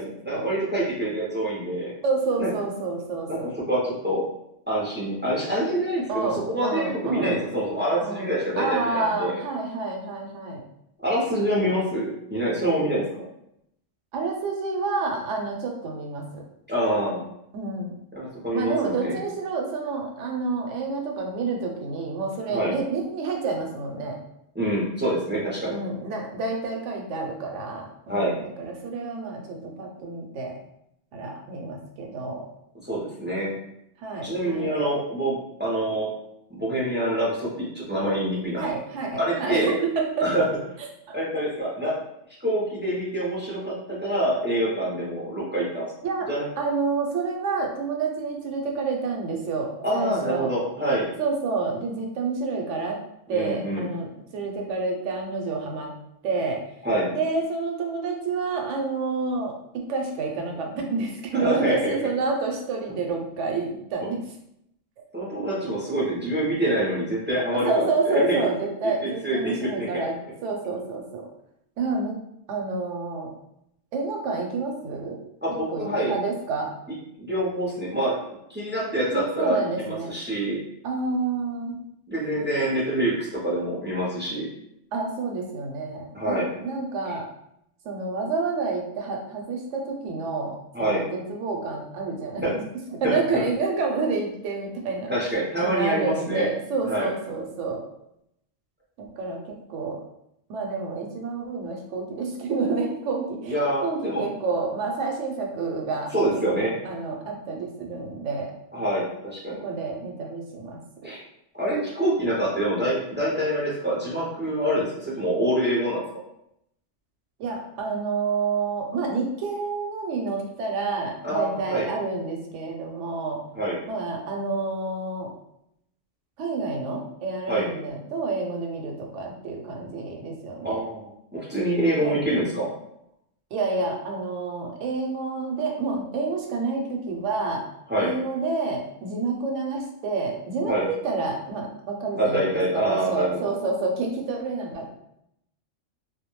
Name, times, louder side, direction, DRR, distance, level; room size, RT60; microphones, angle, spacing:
voice 1, 0.0-1.9 2.4-2.5 3.3-4.2 4.7-9.4 11.0-13.0 16.7-17.2 18.1-19.1 22.5-22.7 24.5-25.8 28.1-28.3 32.8-33.5 34.2-36.1 36.5-38.7 39.2-39.7 40.2-40.5 41.1-41.9 42.4-45.9 46.3-46.5 49.8-51.1 53.3-53.9 56.8-57.1 61.3-62.0 65.1-68.5 69.2-69.9 75.4-76.1 77.2-78.2 78.5-80.6 82.1-84.5 86.1-86.5 90.7-91.0 92.4-92.5 93.0-93.1 95.1-96.5 96.9-97.1 103.5-104.3 106.1-106.8 108.7-109.6 111.0-111.2 111.6-116.0 121.2-121.9 123.5-123.8 127.5-127.7 130.6-132.7 137.9-138.1 140.7-140.9 142.1-143.4, right 1 dB, 15° right, -7 dB, 0.4 m, -26 dB
voice 2, 2.0-3.5 6.1-7.4 8.0-10.6 14.1-16.4 17.5-17.9 18.5-24.2 25.7-30.6 31.1-32.5 34.0-34.7 38.6-40.3 41.1-41.2 46.0-46.3 46.6-50.5 51.2-53.0 53.3-55.9 56.2-56.6 57.1-59.6 59.9-64.2 67.5-70.1 70.4-71.3 71.8-72.2 72.5-73.3 73.9-75.2 75.5-76.7 79.1-80.1 80.8-81.8 84.9-87.3 87.8-92.6 93.0-95.1 95.6-97.8 99.0-100.0 100.5-103.5 103.8-108.5 109.6-110.8 117.4-123.4 123.9-125.3 126.4-130.9 132.0-132.2 133.5-137.6 138.0-144.9, right 4 dB, 80° right, 1 dB, 0.9 m, -29 dB
2.2 x 2.1 x 2.9 m, 0.78 s
omnidirectional pair, 1.2 m